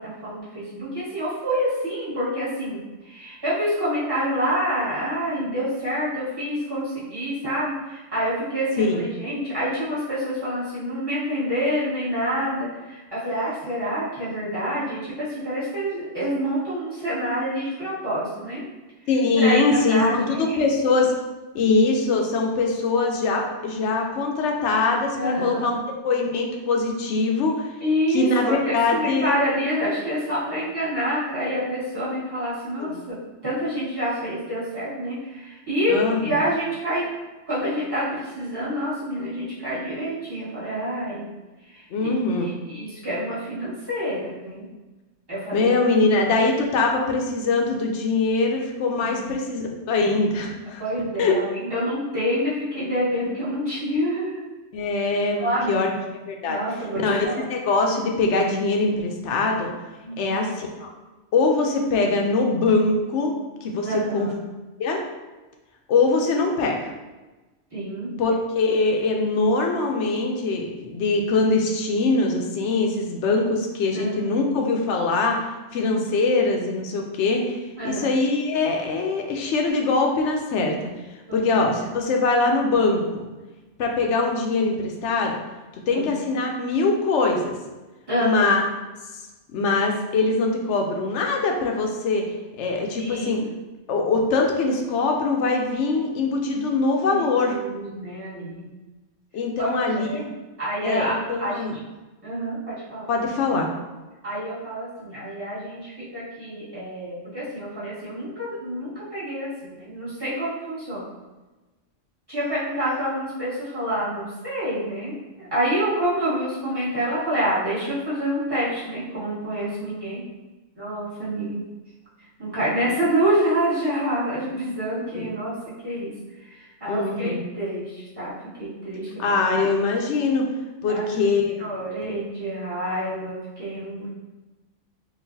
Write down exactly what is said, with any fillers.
a foto no Facebook. E assim, eu fui assim, porque assim, eu vi os comentários lá, ai, deu certo, eu fiz, consegui, sabe? Aí eu fiquei assim, eu falei, Sim. gente. Aí tinha umas pessoas falando assim, não me atenderam nem nada. Aí eu falei, ah, será que é verdade? Tipo assim, parece que eles, eles montam um cenário ali de propósito, né? Pra Sim, sim, enganar a são tudo gente. pessoas, e isso são pessoas já, já contratadas para colocar Aham. um depoimento positivo, que na Isso, aquele verdade, comentário ali, eu acho que é só para enganar, atrair a pessoa, né? Falar assim, nossa, tanta gente já fez, deu certo, né? E, e a aham, gente cai, quando a gente tá precisando, nossa, menina, a gente cai direitinho. Eu falei, ai, e, uhum. e isso que era uma financeira, né? Eu falei, Meu, menina, daí tu tava precisando do dinheiro e ficou mais precisando ainda. pois é, além de eu não ter, ainda fiquei devendo que eu não tinha. É Nossa, pior que é verdade. nossa, eu vou Não, te esse falar. negócio de pegar dinheiro emprestado é assim, ó. Ou você pega no banco que você Aham, confia, ou você não pega. sim, Porque é normalmente de clandestinos, assim, esses bancos que a gente aham, nunca ouviu falar, financeiras e não sei o quê, isso aham, aí é, é- é cheiro de golpe na certa. Porque, ó, se você vai lá no banco para pegar um dinheiro emprestado, tu tem que assinar mil coisas, aham, mas, mas eles não te cobram nada para você, é, tipo assim, sim. o, o tanto que eles cobram vai vir embutido no Os valor. juros, né, ali. Então Pois ali é. Aí é, a, então a gente. ali Aham, pode falar. pode falar. Aí eu falo assim, aí a gente fica aqui, é, porque assim, eu falei assim, eu nunca, nunca peguei assim, né? Não sei como funciona. Tinha perguntado para algumas pessoas, falar, ah, não sei, né? Aí eu, como eu vi os comentários, eu falei, ah, deixa eu fazer um teste, né? Como eu não conheço ninguém. Nossa, amiga, não cai nessa não já, já, avisando que, nossa, que isso. Aí eu fiquei Uhum. triste, tá? Fiquei triste, fiquei com Ah, eu imagino, ah, porque chorei de raiva, fiquei ruim.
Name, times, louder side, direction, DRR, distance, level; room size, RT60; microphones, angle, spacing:
voice 1, 0.0-18.6 19.4-20.6 25.1-25.8 27.8-33.2 33.4-37.1 37.5-41.2 41.7-44.6 45.3-45.7 48.9-49.2 50.8-54.4 55.4-55.9 56.4-57.5 60.0-60.4 63.8-64.3 67.7-68.1 73.9-74.2 77.8-78.1 81.3-81.5 85.9-86.1 88.1-88.5 92.9-93.5 96.5-96.6 97.1-98.7 99.6-100.2 100.6-101.6 102.2-103.0 104.2-111.1 112.3-120.2 120.8-121.6 122.4-125.5 125.8-126.1 126.4-128.3 128.6-129.4 130.9-131.0 131.6-134.1, equal, 20° right, -11 dB, 1.4 m, -27 dB
voice 2, 8.8-9.1 19.1-21.1 21.5-25.7 26.0-27.7 28.1-29.4 32.8-32.9 35.9-36.3 41.9-42.5 45.5-50.8 51.2-51.4 53.2-53.3 54.7-56.6 57.0-59.7 60.2-60.9 61.3-63.3 63.6-64.3 64.8-65.0 65.9-66.9 68.2-75.4 75.7-77.6 77.8-80.7 81.3-83.2 83.8-85.4 85.9-87.5 88.2-88.6 89.5-92.2 92.6-93.4 93.9-97.6 99.3-100.3 100.8-101.7 103.1-103.7 125.1-125.2 126.9-127.5 129.2-130.5 130.8-131.7, left 3 dB, 70° left, 2 dB, 0.8 m, -22 dB
3.9 x 2.5 x 2.6 m, 1.2 s
omnidirectional pair, 1.3 m